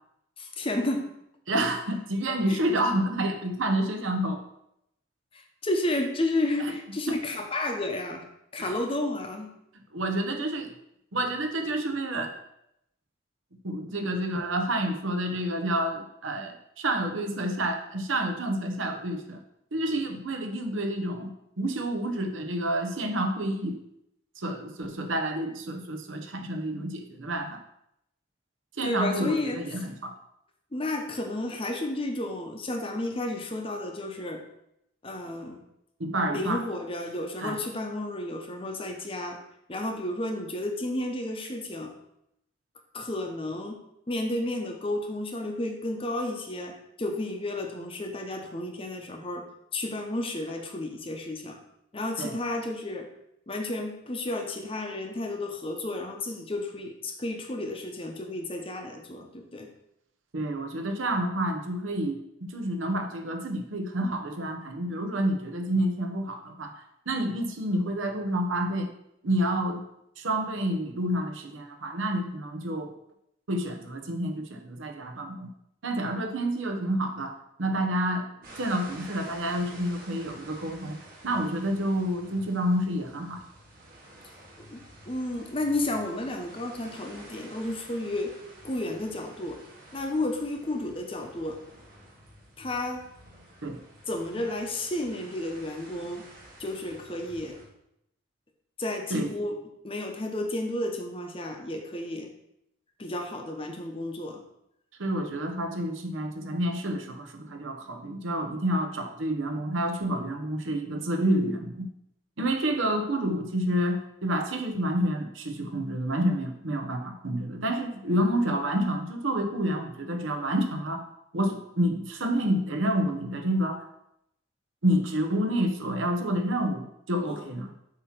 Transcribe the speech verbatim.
天呐，然后即便你睡着了，他也是看着摄像头。这是这是这是卡 bug 呀，卡漏洞啊！我觉得这是，我觉得这就是为了，这个这个汉语说的这个叫呃上有对策下上有政策下有对策，这就是为了应对这种无休无止的这个线上会议所所所带来的所所所产生的一种解决的办法。线上会议也很好。那可能还是这种像咱们一开始说到的，就是呃一半灵活着，有时候去办公室，有时候在家。然后比如说你觉得今天这个事情可能面对面的沟通效率会更高一些，就可以约了同事，大家同一天的时候去办公室来处理一些事情。然后其他就是完全不需要其他人太多的合作，然后自己就处理可以处理的事情就可以在家来做，对不对？对，我觉得这样的话，你就可以就是能把这个自己可以很好的去安排。你比如说，你觉得今天天不好的话，那你预期你会在路上花费，你要双倍你路上的时间的话，那你可能就会选择今天就选择在家办公。但假如说天气又挺好的，那大家见到同事了，大家又之间就可以有一个沟通，那我觉得就就去办公室也很好。嗯，那你想，我们两个刚才讨论点都是出于雇员的角度，那如果出于雇主的角度，他怎么着来信任这个员工，就是可以在几乎没有太多监督的情况下，也可以比较好的完成工作。所以我觉得他这个应该就在面试的时候，是不是他就要考虑，就要一定要找这个员工，他要确保员工是一个自律的员工，因为这个雇主其实对吧，其实是完全失去控制的，完全没有没有办法控制的。但是员工只要完成，就作为雇员，我觉得只要完成了我你分配你的任务，你的这个你职务内所要做的任务就 OK 了。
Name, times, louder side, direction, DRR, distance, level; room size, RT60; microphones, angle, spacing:
voice 1, 0.4-1.0 2.5-2.6 5.3-8.3 8.5-9.5 28.8-29.9 30.7-34.4 35.0-35.6 36.3-39.4 39.7-41.9 42.9-43.8 44.1-49.5 49.7-51.6 51.9-53.1 53.5-59.7 84.6-84.8 85.1-88.3 88.6-89.6 89.9-91.6 92.6-93.0 94.1-96.2 96.6-97.6 98.8-99.6 99.8-102.3 103.0-104.4 127.2-127.4, left 1 dB, 25° left, 3 dB, 0.8 m, -32 dB
voice 2, 1.5-4.4 7.1-7.2 8.6-8.7 9.9-10.7 11.1-12.3 13.6-19.4 19.7-23.8 24.4-27.6 28.8-30.1 36.0-36.6 37.4-37.6 52.2-52.3 60.3-66.8 67.1-68.9 69.2-69.8 70.2-72.9 73.5-75.5 75.8-81.0 81.2-83.4 93.6-93.8 99.1-99.3 105.0-111.9 112.4-121.0 121.3-123.9 124.8-127.7, right 1 dB, 80° right, 5 dB, 0.9 m, -29 dB
sound 1, 78.4-97.6, right 1 dB, 45° right, 2.1 m, -50 dB
7.6 x 3.0 x 5.8 m, 0.79 s
head